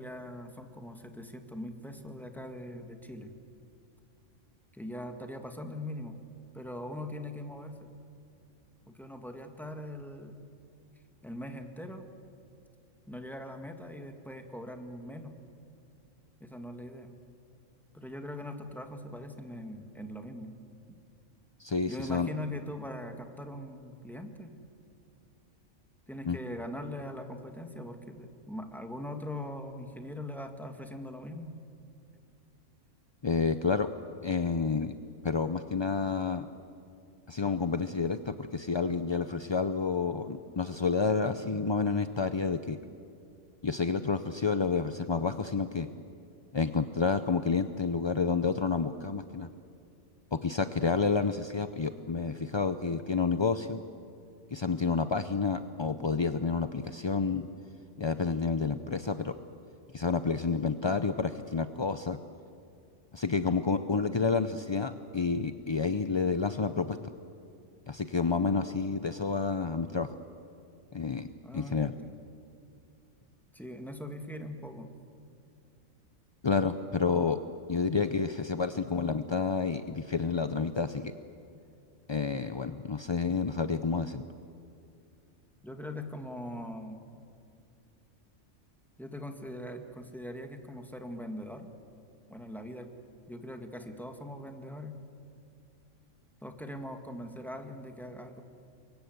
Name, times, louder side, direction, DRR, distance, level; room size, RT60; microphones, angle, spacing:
voice 1, 0.0-3.3 4.7-6.1 6.5-7.9 8.9-10.4 11.2-12.1 13.1-15.4 16.4-17.1 17.9-20.5 20.9-21.0 21.9-24.5 26.1-31.6 71.4-72.1 73.5-74.9 85.6-87.0 89.0-91.7 92.3-92.9 93.3-95.0 96.4-98.4, left 1 dB, ahead, 4 dB, 1.9 m, -41 dB
voice 2, 21.6-22.3 26.3-26.4 33.2-33.9 34.2-34.9 35.2-36.5 37.3-42.8 43.6-45.9 46.5-49.5 50.3-53.8 54.5-57.5 58.0-59.4 59.9-62.2 63.1-67.0 67.9-70.2 70.9-71.3 71.5-71.9 76.4-77.4 77.7-81.1 82.1-84.2, left 4 dB, 35° left, 10 dB, 0.4 m, -29 dB
29.0 x 24.0 x 8.0 m, 2.5 s
omnidirectional pair, 1.3 m